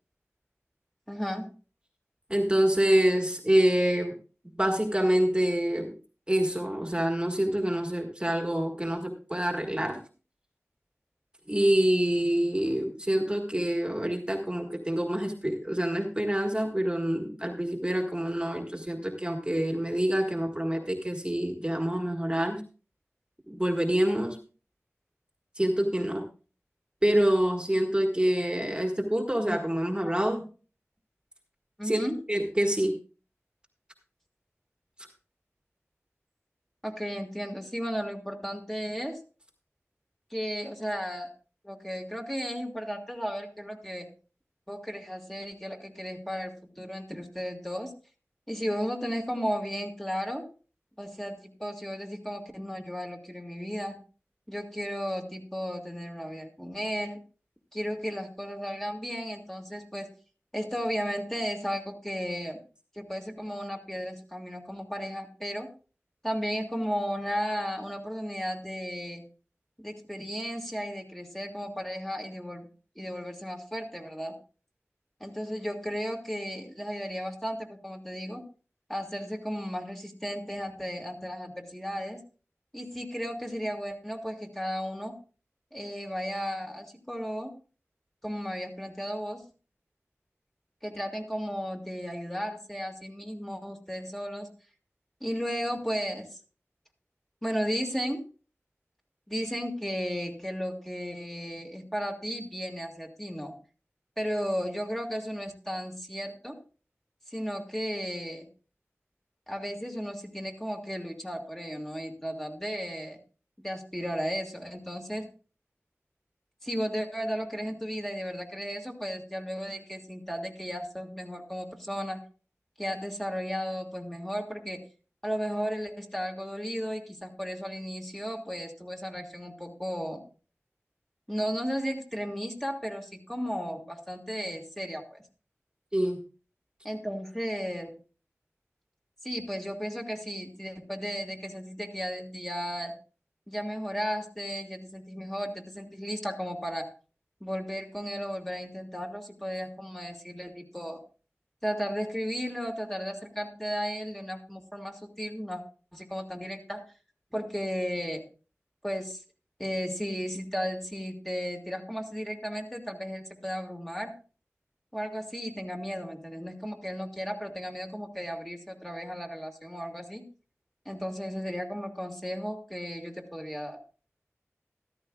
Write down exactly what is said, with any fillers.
Ajá. Entonces, eh, básicamente eso, o sea, no siento que no se- sea algo que no se pueda arreglar. Y siento que ahorita como que tengo más, espe- o sea, no esperanza, pero n- al principio era como no, yo siento que aunque él me diga que me promete que si llegamos a mejorar, volveríamos, siento que no. Pero siento que a este punto, o sea, como hemos hablado, siento Ujú. que, que sí. Ok, entiendo. Sí, bueno, lo importante es que, o sea, lo que creo que es importante saber qué es lo que vos querés hacer y qué es lo que querés para el futuro entre ustedes dos. Y si vos lo tenés como bien claro, o sea, tipo, si vos decís como que no, yo a él lo quiero en mi vida, yo quiero, tipo, tener una vida con él, quiero que las cosas salgan bien, entonces, pues, esto obviamente es algo que, que puede ser como una piedra en su camino como pareja, pero también es como una, una oportunidad de de experiencia y de crecer como pareja y de, vol- y de volverse más fuerte, ¿verdad? Entonces yo creo que les ayudaría bastante, pues como te digo, a hacerse como más resistentes ante, ante las adversidades. Y sí creo que sería bueno, pues que cada uno eh, vaya al psicólogo, como me habías planteado vos, que traten como de ayudarse a sí mismos, ustedes solos. Y luego, pues, bueno, dicen Dicen que, que lo que es para ti viene hacia ti, ¿no? Pero yo creo que eso no es tan cierto, sino que a veces uno sí tiene como que luchar por ello, ¿no? Y tratar de, de aspirar a eso. Entonces, si vos de verdad lo crees en tu vida y de verdad crees eso, pues ya luego de que sintas de que ya sos mejor como persona, que has desarrollado pues mejor, porque a lo mejor él está algo dolido y quizás por eso al inicio pues tuvo esa reacción un poco no, no sé si extremista, pero sí como bastante seria, pues. Sí. Entonces, sí, pues yo pienso que sí, si después de, de que sentiste que ya, ya, ya mejoraste, ya te sentís mejor, ya te sentís lista como para volver con él o volver a intentarlo, sí podrías como decirle tipo, tratar de escribirlo, tratar de acercarte a él de una como forma sutil, no así como tan directa, porque pues eh, si, si, tal, si te tiras como así directamente, tal vez él se pueda abrumar o algo así y tenga miedo, ¿me entiendes? No es como que él no quiera, pero tenga miedo como que de abrirse otra vez a la relación o algo así. Entonces ese sería como el consejo que yo te podría dar.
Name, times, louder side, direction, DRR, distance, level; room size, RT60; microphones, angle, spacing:
voice 1, 1.1-1.5 31.8-32.2 36.8-39.2 40.3-41.3 41.6-44.1 44.7-47.9 48.5-50.5 51.0-54.0 54.5-57.2 57.7-60.1 60.5-62.6 62.9-65.7 66.2-69.2 69.8-72.7 73.0-74.4 75.2-78.4 78.9-82.2 82.7-85.2 85.7-87.5 88.2-89.4 90.8-94.5 95.2-96.3 97.4-98.2 99.3-103.5 104.2-106.6 107.3-108.5 109.5-113.2 113.6-115.3 116.6-122.2 122.8-124.8 125.2-130.2 131.3-135.2 136.8-138.0 139.2-142.9 143.5-146.9 147.4-151.0 151.6-155.6 155.9-156.8 157.3-158.2 158.8-159.2 159.6-164.2 164.9-170.3 170.9-173.8, equal, 5° left, 1 dB, 2.0 m, -34 dB
voice 2, 2.3-4.2 4.6-5.9 6.3-10.0 11.5-22.6 23.5-24.4 25.5-26.2 27.0-30.4 31.8-32.0 32.3-33.0 135.9-136.2, right 1 dB, 20° right, 2 dB, 1.7 m, -26 dB
13.5 x 13.0 x 2.4 m, 0.36 s
wide cardioid pair, 50°, 5 cm